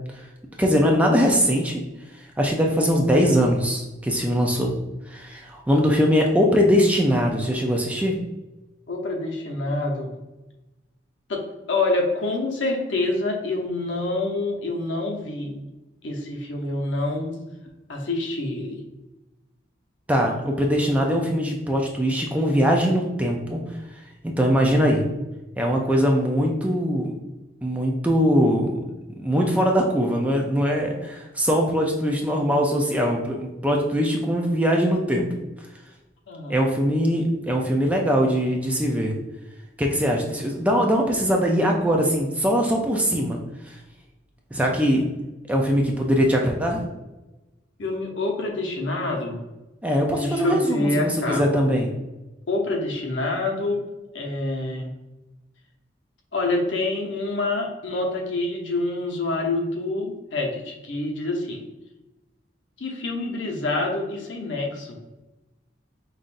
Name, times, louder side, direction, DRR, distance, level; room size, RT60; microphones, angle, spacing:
voice 1, 0.6-1.8 2.4-4.7 5.1-8.2 20.1-23.6 24.2-25.1 25.6-27.1 27.6-28.8 29.2-35.3 36.5-39.1 39.8-43.4 43.7-43.8 44.5-45.0 45.5-46.9 49.8-51.9, equal, 5° right, 0 dB, 0.4 m, -21 dB
voice 2, 8.9-10.1 11.3-11.4 11.7-15.6 16.0-17.3 17.9-18.8 36.3-36.7 47.8-49.4 50.1-51.6 52.5-53.8 54.1-54.9 56.3-61.6 62.8-65.0, left 2 dB, 75° left, 0 dB, 0.9 m, -26 dB
5.5 x 2.5 x 2.5 m, 1.1 s
head